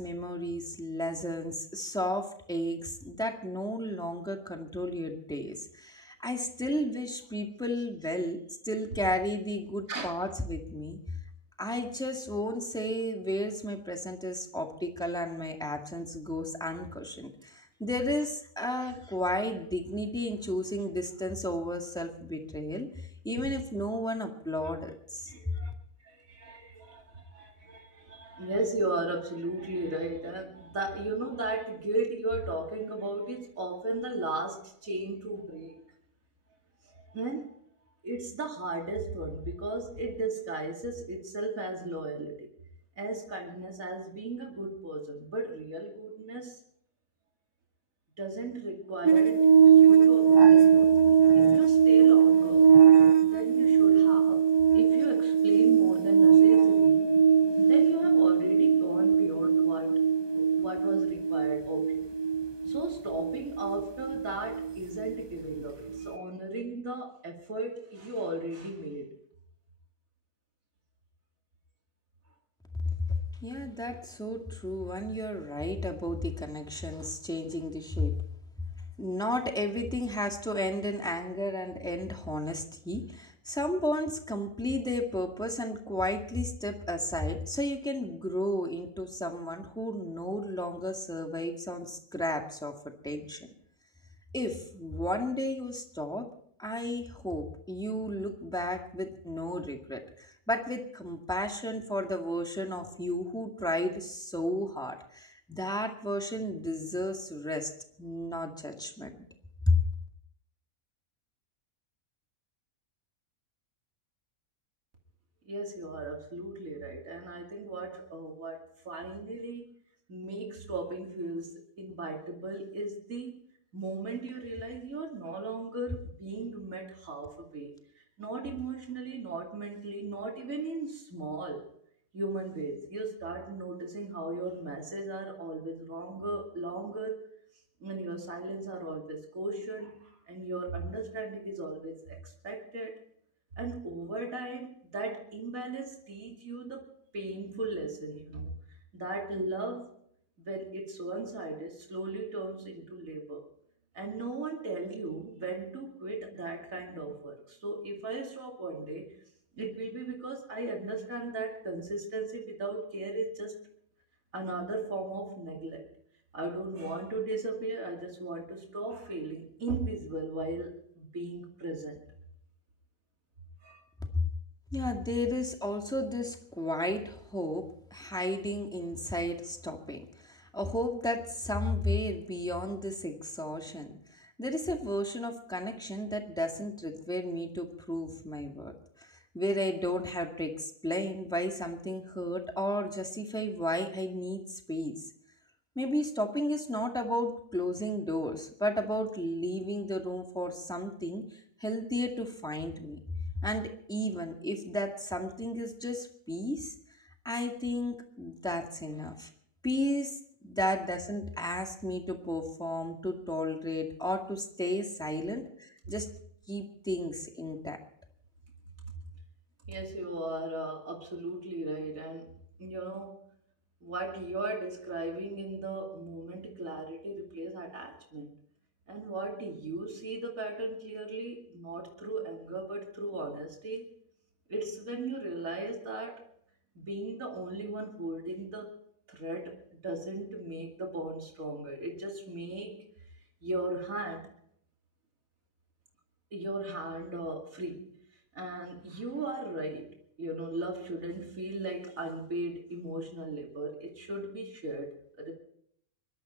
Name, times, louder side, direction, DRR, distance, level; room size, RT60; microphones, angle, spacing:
voice 1, 0.0-8.4 8.6-11.2 11.6-25.3 73.1-78.2 79.0-92.8 93.0-93.5 94.3-96.3 96.6-107.7 108.0-109.1 109.7-109.8 174.1-174.2 174.7-188.7 189.0-195.0 195.8-206.7 207.2-209.3 209.6-210.2 210.4-216.1 216.5-217.8, left 1 dB, 5° left, 3 dB, 2.0 m, -33 dB
voice 2, 25.3-25.7 26.0-35.8 36.8-37.6 38.0-42.5 43.0-46.6 48.2-52.7 53.2-57.1 57.6-60.0 60.3-62.1 62.7-69.2 115.4-119.6 120.1-123.5 123.7-131.7 132.1-137.2 137.8-142.9 143.6-146.9 147.1-149.9 150.4-153.4 153.9-159.2 159.6-163.6 164.3-165.9 166.3-172.0 173.6-173.8 219.6-222.3 222.6-223.2 223.8-228.3 228.9-233.9 234.5-236.2 236.7-238.8 239.1-242.8 243.4-244.3 246.3-248.0 248.3-255.3, right 2 dB, 70° right, 0 dB, 2.9 m, -37 dB
sound 1, 49.1-65.6 65.9-66.0, right 7 dB, 30° right, 0.5 m, -21 dB
25.0 x 12.0 x 4.4 m, 0.66 s
omnidirectional pair, 1.5 m